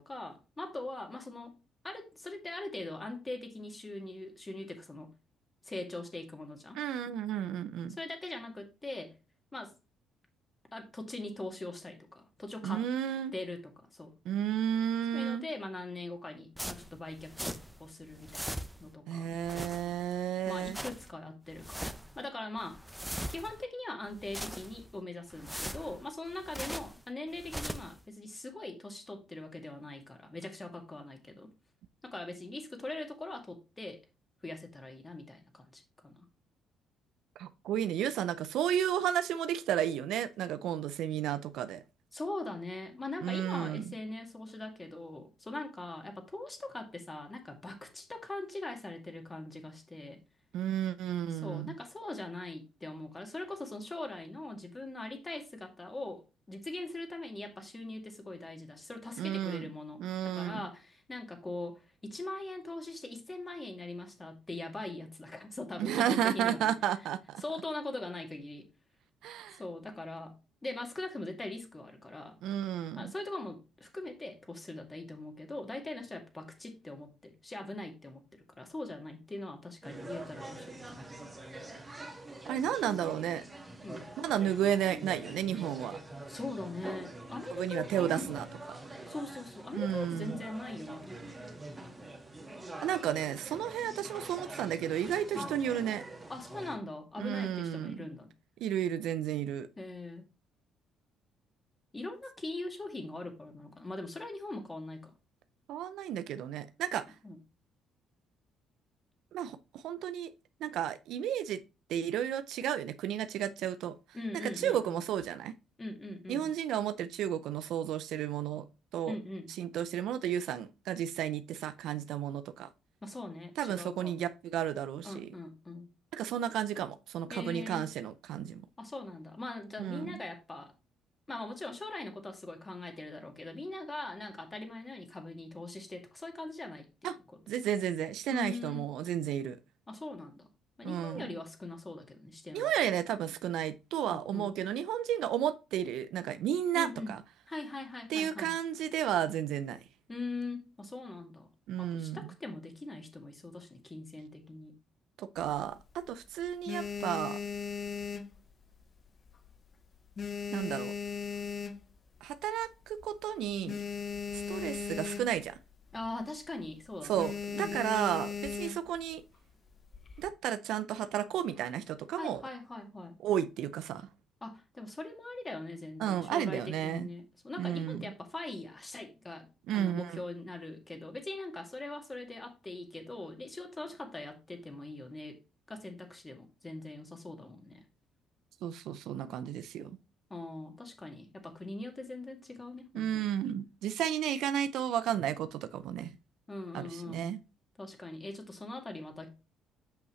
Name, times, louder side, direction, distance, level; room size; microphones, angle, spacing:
voice 1, 0.0-1.5 1.8-5.1 5.6-6.8 8.0-9.1 9.5-9.7 10.7-12.8 13.3-14.1 15.1-19.3 20.2-22.8 23.3-31.5 32.0-34.0 34.4-36.3 42.1-50.2 51.3-66.7 67.4-68.7 69.5-70.3 70.6-72.4 73.0-78.2 78.6-80.9 83.8-84.0 86.3-88.2 89.1-91.3 95.3-95.5 96.3-98.3 99.8-100.2 101.9-105.1 107.2-107.4 114.1-115.0 115.8-116.5 119.1-119.5 123.0-124.2 125.0-125.9 127.3-127.9 128.8-130.7 131.3-136.9 138.3-138.8 139.9-140.5 140.8-142.7 144.1-144.5 146.7-147.1 147.5-148.5 150.1-151.5 151.8-154.8 165.9-167.8 172.2-173.2 174.4-179.5 179.7-185.4 185.7-187.8 190.3-193.2 196.5-197.2 197.8-199.3, left 2 dB, 25° left, 2.2 m, -42 dB
voice 2, 6.7-8.0 12.6-13.3 14.3-15.4 19.1-20.8 37.4-41.8 43.2-43.9 50.5-51.8 59.2-59.7 60.0-60.6 65.8-67.4 69.2-69.6 72.4-73.1 82.5-83.4 84.2-86.0 87.5-88.8 89.7-90.4 92.8-96.0 97.2-98.0 98.6-99.7 105.7-107.0 109.3-110.3 110.6-111.6 111.9-114.0 114.4-115.5 116.3-118.6 118.9-119.1 119.6-122.7 123.6-125.3 126.1-128.6 129.8-130.2 137.0-137.1 137.5-139.6 140.8-141.3 142.5-147.2 148.1-149.8 151.7-152.3 155.2-157.4 160.5-160.9 162.2-163.8 164.3-165.5 167.1-169.2 170.2-172.4 173.2-174.1 176.0-177.1 177.6-178.1 179.7-180.2 188.6-190.0 192.9-196.2 196.7-197.4, right 10 dB, 75° right, 0.5 m, -33 dB
sound 1, 16.6-17.8 18.1-18.9 19.3-20.1 20.5-21.1 21.5-22.2 22.6-23.6 24.1-24.9 25.3-27.0 27.3-28.0, equal, ahead, 0.7 m, -41 dB
sound 2, 79.8-96.8, right 2 dB, 20° right, 1.8 m, -45 dB
sound 3, 155.4-156.1 156.5-159.0 159.3-159.6 159.9-162.2 162.6-162.7 162.9-163.0 163.4-165.6 165.9-166.1 166.5-166.7 167.2-169.0 169.7-170.3, left 6 dB, 45° left, 0.7 m, -38 dB
8.0 x 5.5 x 3.1 m
supercardioid pair, 65°, 0 cm